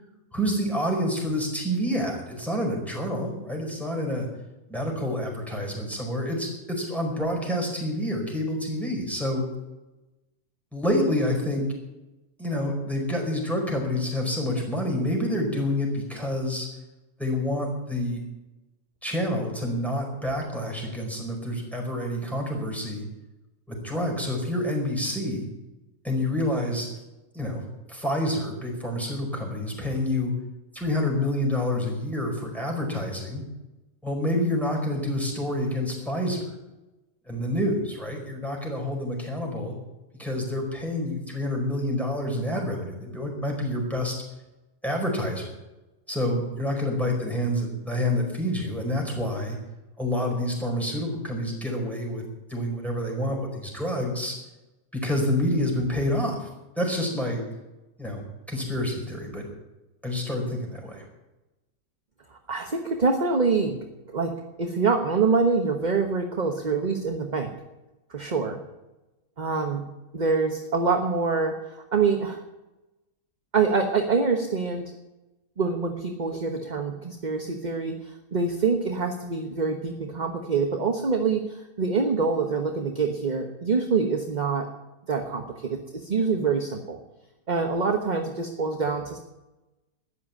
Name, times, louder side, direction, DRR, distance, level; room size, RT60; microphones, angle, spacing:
voice 1, 0.3-4.3 4.7-9.5 10.7-11.7 12.4-16.7 17.2-18.2 19.0-23.1 23.7-25.5 26.0-26.9 27.3-30.3 30.7-33.4 34.0-36.4 37.3-39.7 40.2-44.1 44.8-45.5 46.1-49.6 50.0-52.2 52.5-54.4 54.9-56.5 56.8-57.5 58.0-59.5 60.0-61.0, left 1 dB, ahead, -1 dB, 4.7 m, -28 dB
voice 2, 62.3-63.8 64.1-67.5 68.1-68.6 69.4-69.8 70.1-72.4 73.5-74.9 75.6-84.7 85.1-87.0 87.5-89.2, right 4 dB, 30° right, 4 dB, 1.1 m, -25 dB
13.0 x 10.0 x 8.5 m, 1.0 s
omnidirectional pair, 1.8 m